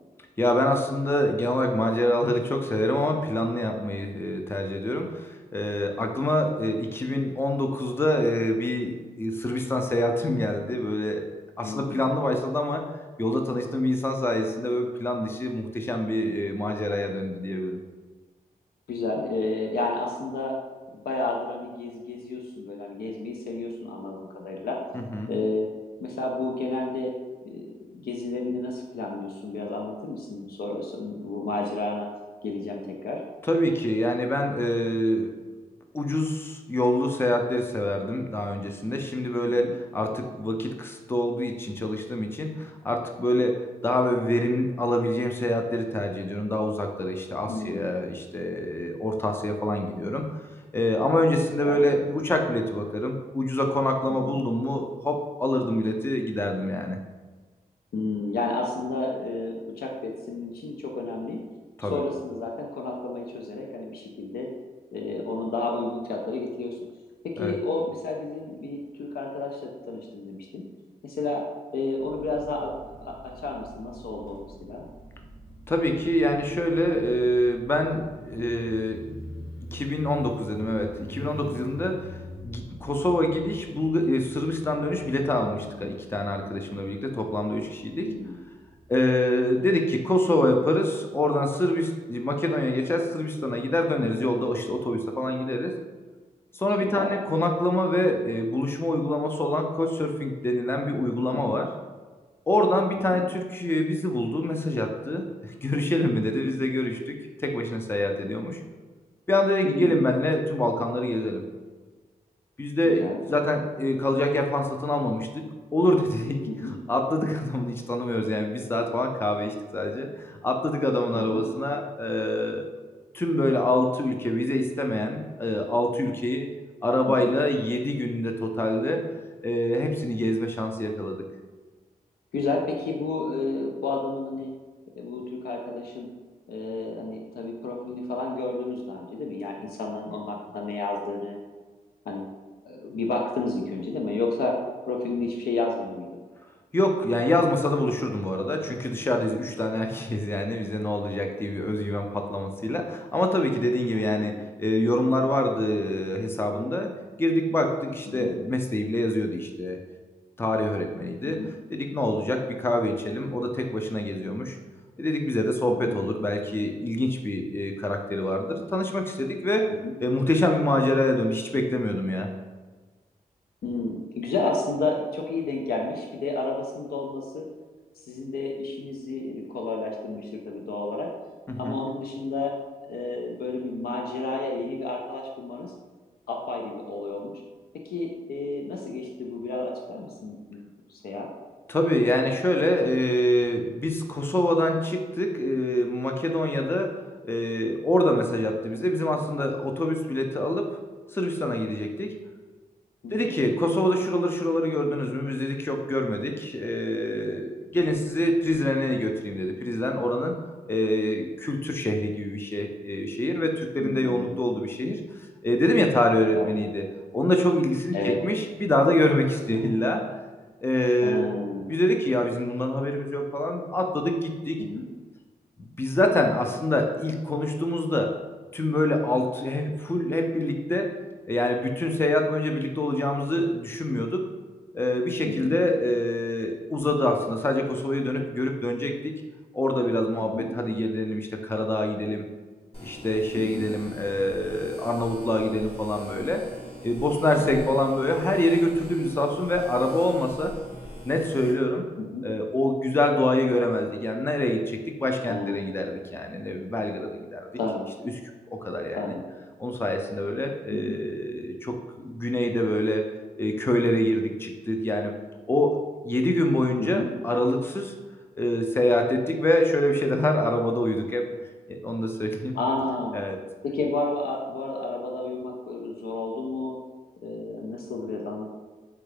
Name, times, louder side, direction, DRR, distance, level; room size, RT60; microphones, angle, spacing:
voice 1, 0.4-11.3 11.6-12.9 13.2-17.8 24.9-25.3 33.5-35.3 35.9-50.3 50.7-57.0 61.8-62.0 67.4-67.6 75.7-79.0 79.7-88.1 88.9-95.7 96.5-101.7 102.5-108.6 109.3-111.4 112.6-115.4 115.7-122.7 123.1-126.5 126.8-129.1 129.4-131.2 146.7-154.3 154.6-156.9 157.2-159.8 160.4-161.4 161.7-164.6 165.0-169.7 170.0-172.3 181.5-181.8 191.7-197.0 197.2-200.7 201.1-202.1 203.1-210.3 210.7-216.8 217.1-220.0 220.6-221.3 221.7-224.6 225.6-228.2 228.5-230.9 231.3-234.2 234.7-239.1 239.5-242.2 242.8-246.4 246.8-250.5 251.1-251.9 252.2-257.5 258.5-259.1 259.6-263.1 263.4-265.1 265.5-265.8 266.0-267.9 268.4-271.2 271.7-272.6 273.1-273.4, left 1 dB, 15° left, 3 dB, 0.4 m, -26 dB
voice 2, 11.6-12.1 18.9-20.6 20.9-24.8 25.3-25.7 26.0-27.1 27.5-27.7 27.9-32.1 32.4-33.2 39.4-39.7 47.5-47.9 51.6-51.8 54.1-54.4 57.9-61.4 61.8-64.5 64.9-66.8 67.2-70.6 71.0-71.4 71.7-72.7 73.0-74.8 88.0-88.4 94.1-94.2 96.9-97.1 101.3-101.5 103.1-103.2 106.4-106.5 109.6-110.1 112.8-113.2 116.4-116.7 121.1-121.4 127.1-127.3 132.3-134.5 135.0-136.1 136.5-141.4 142.1-142.2 142.6-144.6 144.8-146.1 153.9-154.4 158.1-158.3 161.2-161.5 165.8-165.9 169.8-169.9 173.6-177.4 178.0-181.1 181.6-182.6 182.9-185.7 186.3-187.3 187.8-190.6 190.9-191.3 203.0-203.3 213.8-214.4 216.3-216.5 217.9-218.2 219.6-219.7 221.0-221.7 224.6-224.8 235.3-235.5 240.3-240.4 243.4-243.6 247.5-247.6 252.0-252.2 255.3-255.8 257.5-257.9 258.9-259.2 260.7-261.0 266.8-267.0 272.5-273.2 273.6-276.8 277.2-278.5, left 3 dB, 85° left, 1 dB, 0.4 m, -31 dB
Motorcycle, 72.0-89.2, equal, 70° left, 0.9 m, -45 dB
sound 1, 242.7-251.5, left 1 dB, 40° left, 1.1 m, -42 dB
3.5 x 2.3 x 3.2 m, 1.3 s
cardioid pair, 70°, 15 cm